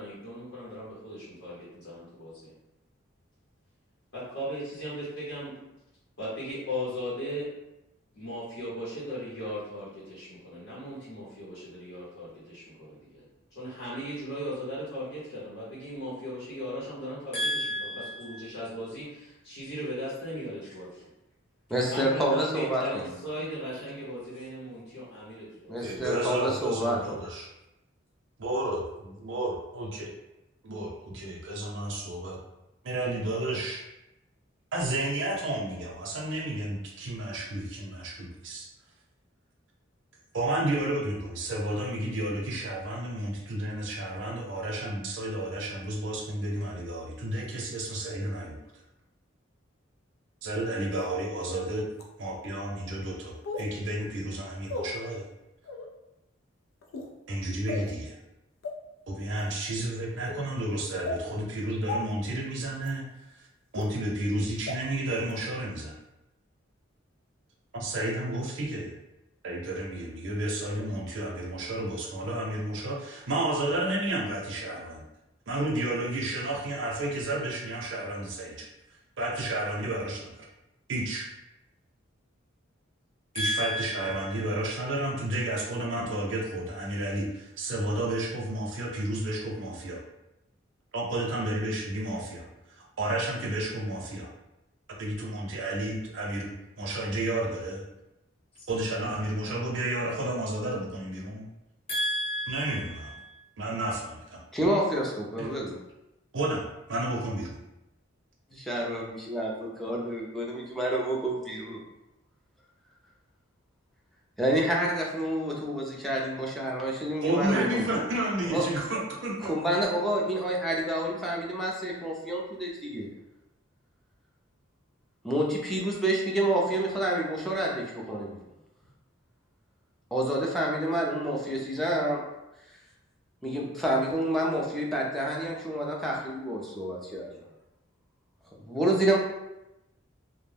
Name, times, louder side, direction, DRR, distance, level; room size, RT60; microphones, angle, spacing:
voice 1, 0.0-2.5 4.1-5.6 6.2-7.5 8.1-13.3 13.5-21.1 21.9-25.9, equal, 70° left, -9 dB, 0.9 m, -37 dB
voice 2, 17.3-18.5 83.3-84.4 101.9-103.4, equal, 30° left, -8 dB, 0.9 m, -32 dB
voice 3, 21.7-23.0 25.7-27.0 104.5-105.8 108.5-111.8 114.4-117.9 118.4-118.6 119.4-123.1 125.2-128.4 130.1-132.2 133.4-137.3 138.7-139.2, right 1 dB, ahead, -3 dB, 0.4 m, -28 dB
voice 4, 25.8-27.5 28.4-30.1 30.6-32.4 32.8-33.9 34.7-38.7 40.3-48.6 50.4-51.8 52.2-55.2 57.3-58.2 59.1-63.0 63.7-65.9 67.7-68.9 69.4-75.0 75.5-78.7 79.2-80.4 80.9-81.3 83.3-90.0 90.9-92.5 93.0-94.3 95.0-96.5 96.8-97.8 98.7-101.5 102.5-103.2 103.6-104.4 105.4-105.5 106.3-107.6 117.2-119.5, right 1 dB, 70° right, -2 dB, 0.6 m, -31 dB
sound 1, 50.9-51.1 51.9-52.0 53.4-53.7 54.7-54.9 55.6-55.9 56.8-57.1 57.7-57.9 58.6-58.7 59.3-59.6 60.3-60.4 61.0-61.2 61.9-62.0 62.8-62.9 63.7-63.9 64.7-64.8 65.3-65.4, left 2 dB, 90° left, 0.4 m, -34 dB
2.2 x 2.1 x 3.2 m, 0.93 s
head